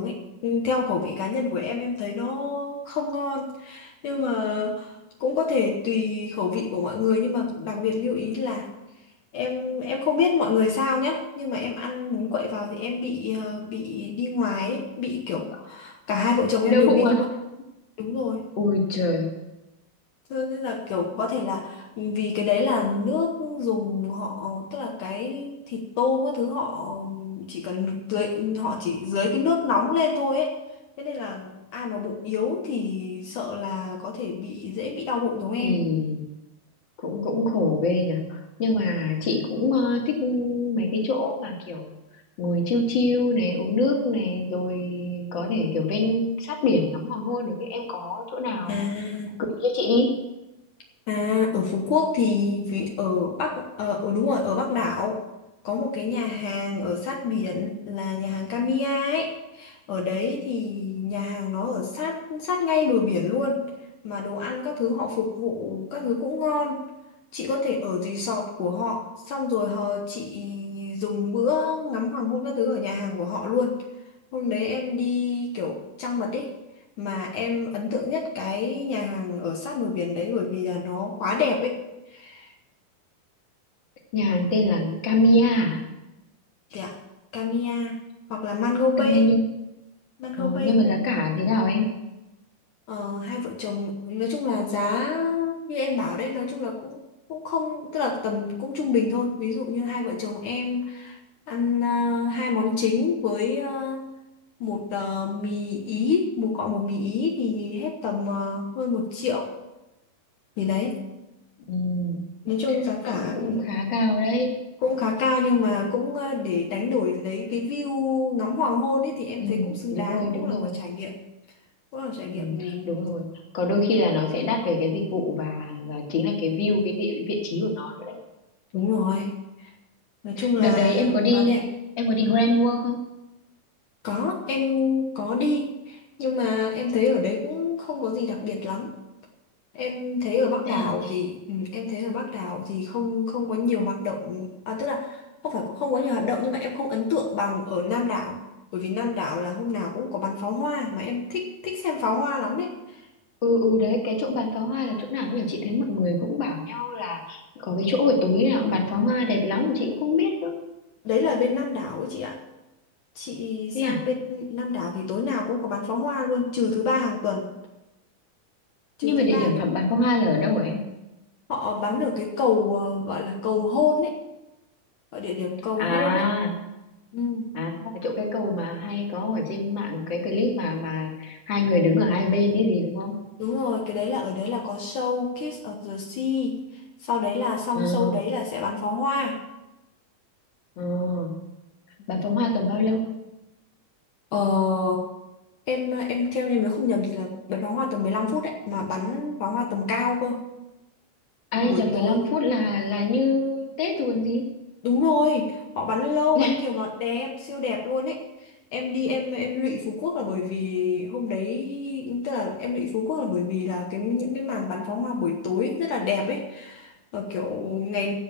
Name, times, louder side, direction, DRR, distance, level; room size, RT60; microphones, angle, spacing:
voice 1, 0.0-4.9 5.2-8.7 9.3-17.2 18.0-18.5 20.3-30.5 31.0-35.8 38.7-38.9 48.7-49.4 51.1-55.2 55.6-63.6 64.0-66.8 67.3-73.8 74.3-76.5 77.0-81.8 82.1-82.5 86.7-87.0 87.3-88.0 88.3-89.3 90.2-90.9 92.9-97.0 97.3-101.2 101.5-104.0 104.6-109.5 110.6-111.0 112.5-113.7 114.8-121.2 121.9-123.0 123.8-123.9 128.7-129.3 129.6-129.7 130.2-131.6 134.0-138.9 139.7-148.4 148.7-153.0 161.0-162.4 163.2-167.5 169.0-169.5 171.5-174.2 175.1-176.2 177.1-177.5 183.4-186.5 187.0-189.4 194.3-195.1 195.7-200.4 201.6-202.2 204.8-218.1, left 5 dB, 70° left, 1 dB, 2.5 m, -27 dB
voice 2, 16.6-17.2 18.6-19.3 35.6-36.2 37.0-41.9 42.4-48.8 49.6-50.1 84.1-85.8 89.0-89.4 90.4-91.9 111.7-112.2 113.1-114.6 119.4-120.8 122.3-123.3 123.5-128.2 130.4-131.6 132.0-133.0 140.7-140.9 153.4-160.5 163.7-164.0 169.0-170.8 175.8-176.5 177.5-183.1 187.7-188.2 190.8-191.3 192.1-193.0 201.5-204.4 206.3-206.5, left 2 dB, 40° left, 1 dB, 2.3 m, -24 dB
15.5 x 5.4 x 8.3 m, 0.96 s
omnidirectional pair, 4.0 m